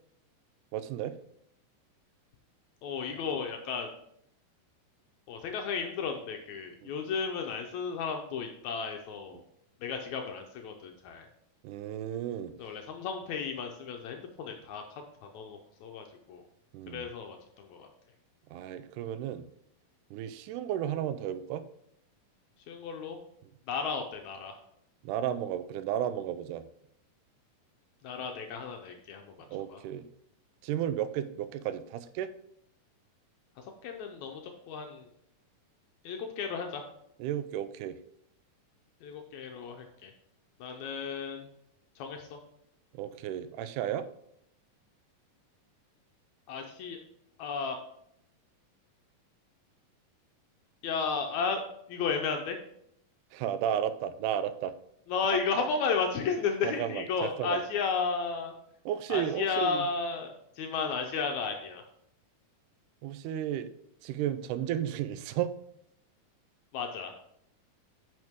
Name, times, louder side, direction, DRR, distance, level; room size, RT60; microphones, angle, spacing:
voice 1, 0.7-1.2 6.8-6.9 11.6-12.5 16.7-17.0 18.5-19.5 20.1-21.6 25.0-26.6 29.5-30.1 30.6-32.3 37.2-38.0 42.9-44.1 53.3-54.7 56.6-57.6 58.9-59.9 63.0-63.7 64.0-65.6, right 10 dB, 80° right, 12 dB, 1.9 m, -33 dB
voice 2, 2.8-3.9 5.3-9.4 9.8-11.3 12.6-16.4 16.9-17.9 22.7-23.2 23.7-24.6 28.0-29.3 29.7-29.8 33.6-34.4 34.7-35.1 36.0-36.8 39.0-40.1 40.6-41.5 42.0-42.4 46.5-47.0 47.4-47.8 50.8-51.6 51.9-52.6 55.1-58.5 59.1-61.8 66.7-67.2, left 5 dB, 75° left, 3 dB, 1.7 m, -33 dB
9.3 x 5.2 x 3.6 m, 0.73 s
omnidirectional pair, 3.9 m